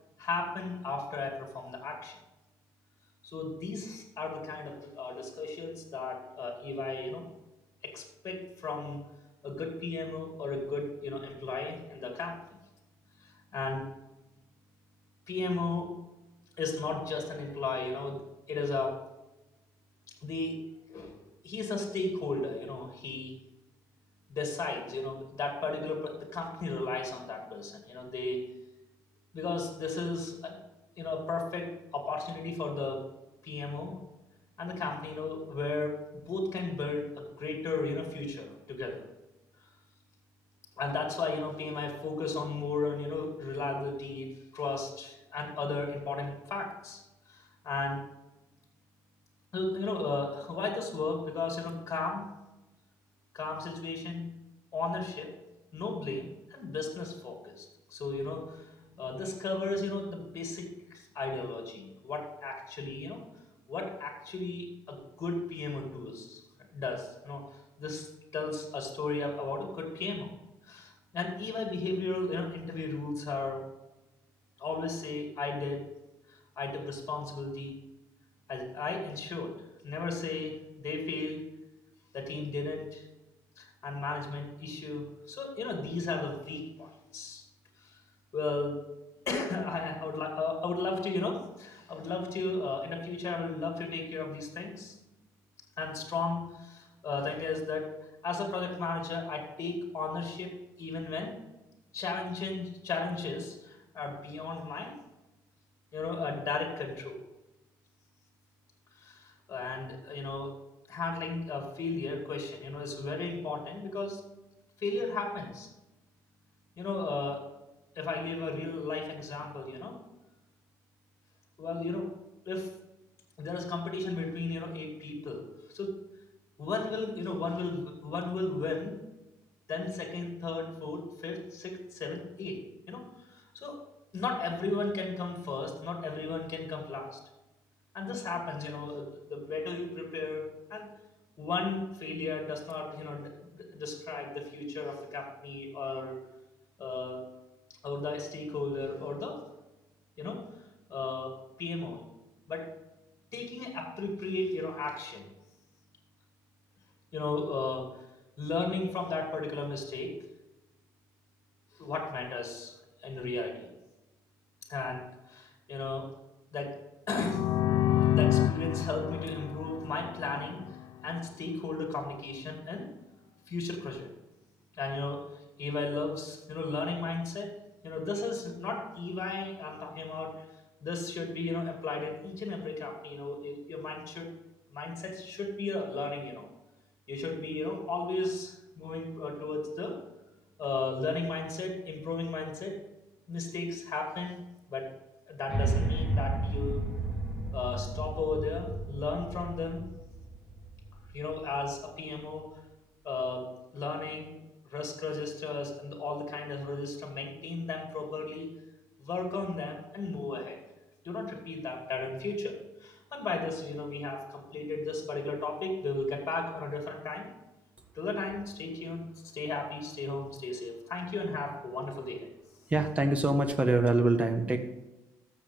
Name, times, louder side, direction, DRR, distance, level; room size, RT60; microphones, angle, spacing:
voice 1, 0.2-2.2 3.2-7.2 7.8-9.0 9.4-12.4 13.2-13.8 15.3-15.9 16.6-18.2 18.5-19.0 20.2-20.6 20.9-23.3 24.3-28.5 29.3-30.6 31.0-33.0 33.4-34.0 34.6-39.0 39.6-39.7 40.8-48.0 49.5-52.3 53.3-54.3 54.7-55.3 55.7-63.2 63.7-66.4 66.7-70.3 70.6-73.6 74.6-75.9 76.3-77.8 78.5-79.6 79.8-81.4 82.1-83.0 83.6-87.4 87.8-88.0 88.3-88.8 89.3-94.9 95.8-97.9 98.2-100.5 100.8-101.3 101.9-104.9 105.9-107.2 108.9-110.5 110.9-114.2 114.8-115.7 116.8-117.4 117.9-120.0 121.6-122.1 122.5-122.7 123.4-125.9 126.6-129.0 129.7-132.6 132.9-133.8 134.1-137.2 137.9-140.9 141.4-146.2 146.8-147.2 147.8-149.4 150.2-150.4 150.9-152.0 152.5-152.7 153.3-155.3 157.1-157.9 158.4-160.1 161.7-162.7 163.0-163.7 164.7-165.0 165.3-166.1 166.5-166.7 167.1-167.4 168.1-170.6 171.0-172.9 173.5-174.1 174.7-177.5 177.8-180.5 180.8-184.3 184.7-186.5 187.1-190.0 190.6-192.8 193.3-194.4 194.7-194.9 195.3-196.9 197.5-199.9 201.1-202.5 203.0-204.3 204.7-208.5 209.0-210.6 211.0-217.3 217.9-219.1 219.3-222.3, left 3 dB, 40° left, 3 dB, 2.5 m, -35 dB
sound 1, 167.1-170.8, left 11 dB, 65° left, 0.4 m, -28 dB
sound 2, 195.5-201.7, right 2 dB, ahead, 1.9 m, -33 dB
voice 2, 222.7-224.6, right 2 dB, 20° right, 7 dB, 1.3 m, -25 dB
13.5 x 7.1 x 3.6 m, 1.0 s
cardioid pair, 115°, 7 cm